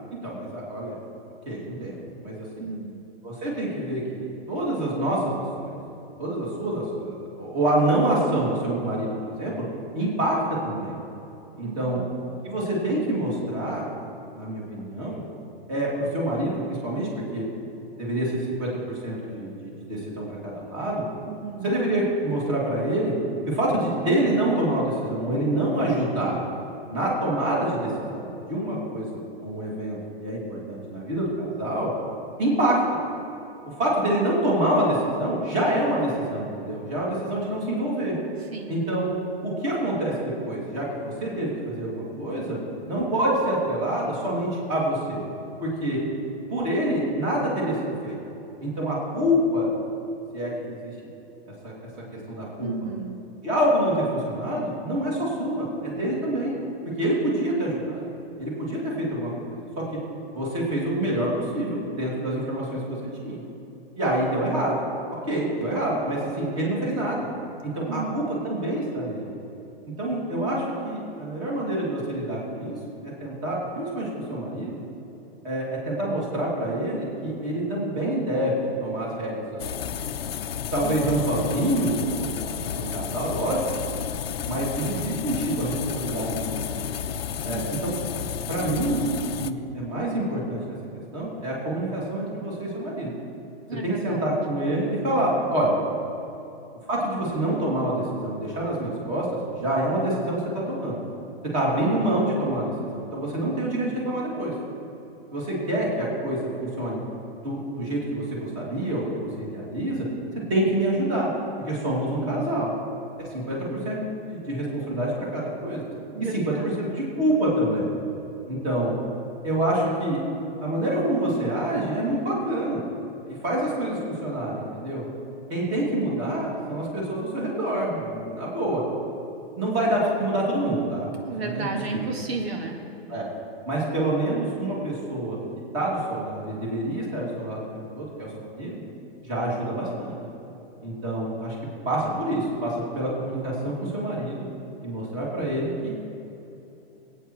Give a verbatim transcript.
Então, mas a olha, ok, entendo. Mas assim, você tem que ver que todas as nossas ações, todas as suas ações, ou a não ação do seu marido, por exemplo, impacta também. Então, o que você tem que mostrar, na minha opinião, é para o seu marido, principalmente, porque deveria ser cinquenta por cento de de de decisão para cada lado, você deveria mostrar para ele que o fato de dele não tomar uma decisão, ele não ajudar na tomada de decisão de uma coisa, um evento que é importante na vida do casal, impacta. O fato dele não tomar uma decisão já é uma decisão, entendeu? Já é uma decisão de não se envolver. Sim. Então, o que acontece depois, já que você teve que fazer alguma coisa, não pode ser atrelado somente a você, porque por ele nada teria sido feito. Então a culpa, se é que existe essa, essa questão da culpa, Uhum. e algo não ter funcionado, não é só sua, é dele também, porque ele podia ter ajudado, ele podia ter feito alguma coisa, só que você fez o melhor possível, dentro das informações que você tinha. E aí deu errado. Ok, deu errado, mas assim, ele não fez nada. Então a culpa também está nele. Então eu acho que a melhor maneira de você lidar com isso é tentar, principalmente com o seu marido, é, é tentar mostrar para ele que ele também deve tomar as rédeas da sua vida. Talvez não sozinho, no casal, lógico, mas dividindo a responsabilidade. É, então, para mim, o que é mais importante nessa questão é a comunicação entre você e seu marido. Você tem que sentar com ele e falar: olha, o fato de você não tomar uma decisão, deixar nas minhas costas, já é uma decisão que você está tomando. Você está abrindo mão de tomar a decisão. Então você não tem o direito de tomar depois. Se você quer que a coisa funcione do, do jeito que você gostaria ou que você idealiza, você tem que me ajudar, porque somos um casal. É cinquenta por cento de responsabilidade para cada coisa e cinquenta por cento de culpa também. Então, eu acho que a maneira como você age é muito bacana e faz as coisas funcionarem, entendeu? Quem tem que mudar são as pessoas ao seu redor, na boa. Não vai dar para mudar todo mundo, tá? Verdade, é impossível, né? É. Mas pelo menos uma pessoa que está do seu lado, e deveria estar do seu lado o tempo todo, que é o seu marido, já ajuda bastante. Então, acho que passa por isso, passa pela comunicação com o seu marido e mostrar para ele que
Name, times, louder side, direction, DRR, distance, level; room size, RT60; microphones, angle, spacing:
voice 1, 0.2-0.9 1.5-2.6 3.2-5.8 6.2-9.6 9.9-10.4 10.6-10.9 11.6-12.0 12.4-13.9 14.3-15.2 15.7-17.5 18.0-21.0 21.6-23.1 23.5-26.4 26.9-31.9 32.4-32.7 33.6-38.2 38.7-39.1 39.4-42.6 42.9-45.2 45.6-46.0 46.5-48.2 48.6-49.7 50.3-50.9 51.6-51.7 52.3-52.7 53.4-56.6 57.0-58.0 58.4-59.8 60.3-62.8 63.2-63.4 64.0-64.8 65.3-67.3 67.6-69.3 70.0-72.8 73.0-74.8 75.4-79.9 80.7-81.9 82.7-83.6 84.5-86.8 87.4-87.9 88.5-89.0 89.4-90.8 91.1-93.1 93.8-95.8 96.9-99.3 99.6-101.0 101.5-104.5 105.3-107.0 107.4-110.1 110.5-111.3 111.7-112.7 113.2-115.8 116.3-116.5 116.9-117.9 118.5-118.9 119.4-120.2 120.6-122.8 123.2-125.0 125.5-128.8 129.6-131.1 131.4-131.6 131.9-132.0 133.1-133.3 133.7-135.4 135.7-138.8 139.2-140.2 140.8-141.5 141.9-144.5 144.8-145.9, right 1 dB, 20° right, -5 dB, 2.6 m, -26 dB
voice 2, 2.6-2.9 11.6-12.1 21.3-21.7 38.4-38.8 52.6-53.2 67.9-68.3 80.8-81.3 87.5-88.0 93.7-94.3 116.1-117.0 131.2-132.9, right 4 dB, 80° right, 2 dB, 1.8 m, -33 dB
sound 1, 79.6-89.5, left 8 dB, 70° left, 0.6 m, -32 dB
21.5 x 9.1 x 3.1 m, 2.9 s
hypercardioid pair, 175°, 31 cm